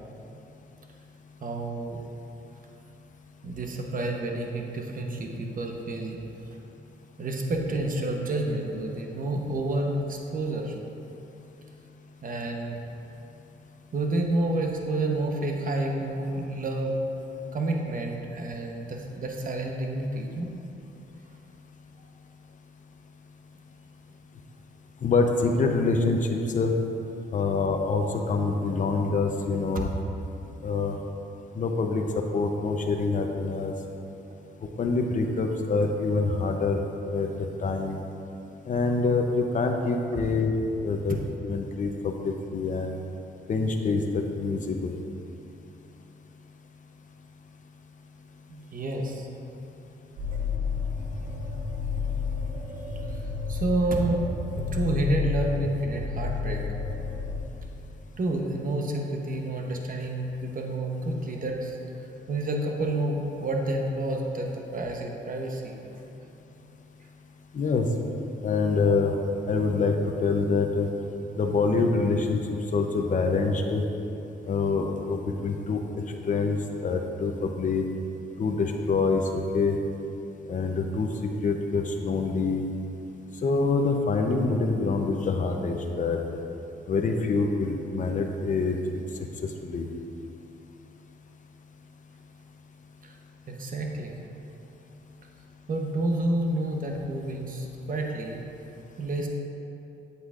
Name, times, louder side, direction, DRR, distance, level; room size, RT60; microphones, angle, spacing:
voice 1, 1.4-2.0 3.4-6.2 7.2-10.7 12.2-12.8 13.9-17.0 17.5-20.5 29.7-29.8 40.1-40.2 48.5-49.3 53.1-53.2 53.5-54.2 54.7-56.6 58.2-61.8 62.3-65.8 93.0-93.1 93.5-94.1 95.7-98.4 99.0-99.3, right 2 dB, 45° right, 1 dB, 0.9 m, -29 dB
voice 2, 25.0-26.7 27.3-29.9 30.6-31.0 31.5-32.0 32.3-33.7 34.8-36.8 37.1-37.3 37.6-38.0 38.7-40.5 40.8-42.9 43.5-44.9 67.5-67.8 68.4-69.1 69.5-70.0 70.2-70.9 71.4-73.8 74.4-75.8 76.2-77.9 78.4-79.8 80.5-81.1 81.4-82.6 83.4-86.2 86.9-88.8 89.6-89.9, left 4 dB, 40° left, 3 dB, 0.7 m, -25 dB
sound 1, 50.2-57.4, left 5 dB, 70° right, 1.5 m, -31 dB
8.3 x 7.9 x 2.5 m, 2.9 s
cardioid pair, 85°, 19 cm